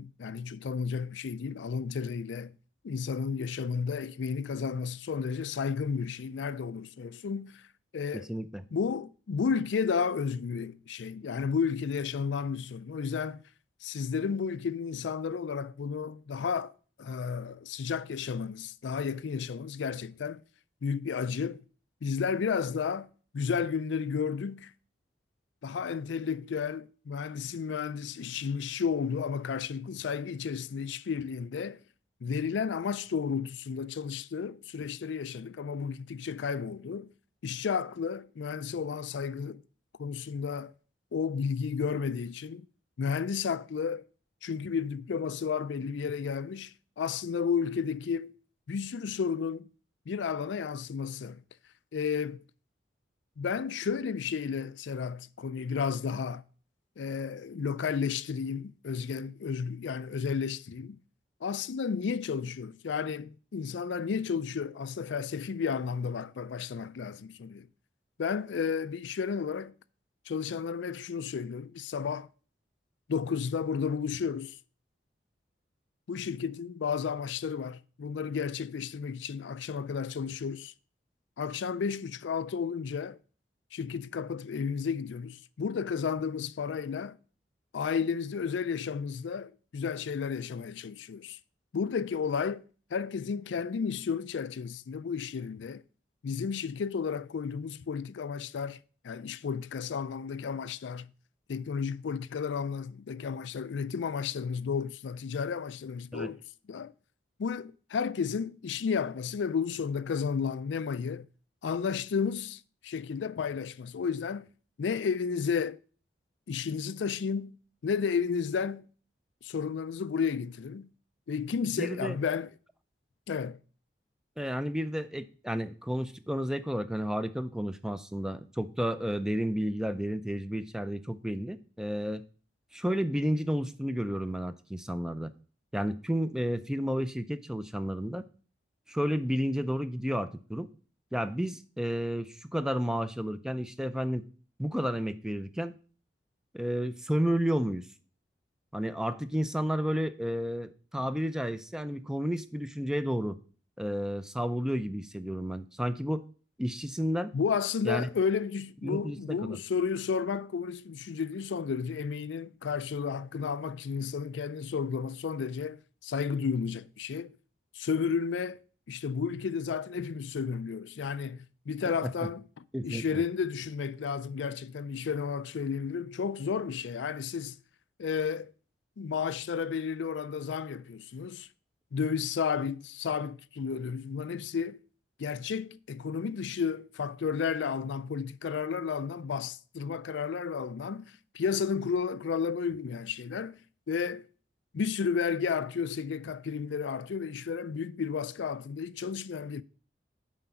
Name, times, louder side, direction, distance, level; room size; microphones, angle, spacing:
voice 1, 0.0-2.5 2.8-7.6 7.9-8.3 8.7-13.4 13.8-16.7 17.0-20.4 20.8-21.6 22.0-24.7 25.6-31.8 32.2-37.1 37.4-39.6 40.0-40.7 41.1-42.7 43.0-44.1 44.4-48.3 48.7-49.7 50.1-51.4 51.9-52.4 53.4-56.4 57.0-61.0 61.4-67.7 68.2-69.8 70.3-72.3 73.1-74.6 76.1-80.7 81.4-83.2 83.7-87.2 87.7-91.4 91.7-92.6 92.9-95.8 96.2-98.8 99.0-101.1 101.5-106.4 106.7-106.9 107.4-111.3 111.6-114.5 114.8-115.8 116.5-117.6 117.8-118.9 119.4-120.9 121.3-122.5 123.3-123.6 157.3-167.4 167.7-168.6 168.9-177.6 178.0-178.5 179.0-181.5 181.9-184.8 185.2-193.6 193.9-194.3 194.7-199.6, left 6 dB, 80° left, 0.4 m, -32 dB
voice 2, 8.1-8.6 106.1-106.3 121.8-122.2 124.4-132.2 132.7-135.3 135.7-138.3 138.9-140.7 141.1-144.3 144.6-145.7 146.5-147.8 148.7-153.4 153.8-156.2 156.6-157.3 157.8-158.1 158.8-159.6 172.0-172.1 172.7-173.2, equal, 5° right, 0.5 m, -31 dB
7.5 x 5.1 x 5.7 m
head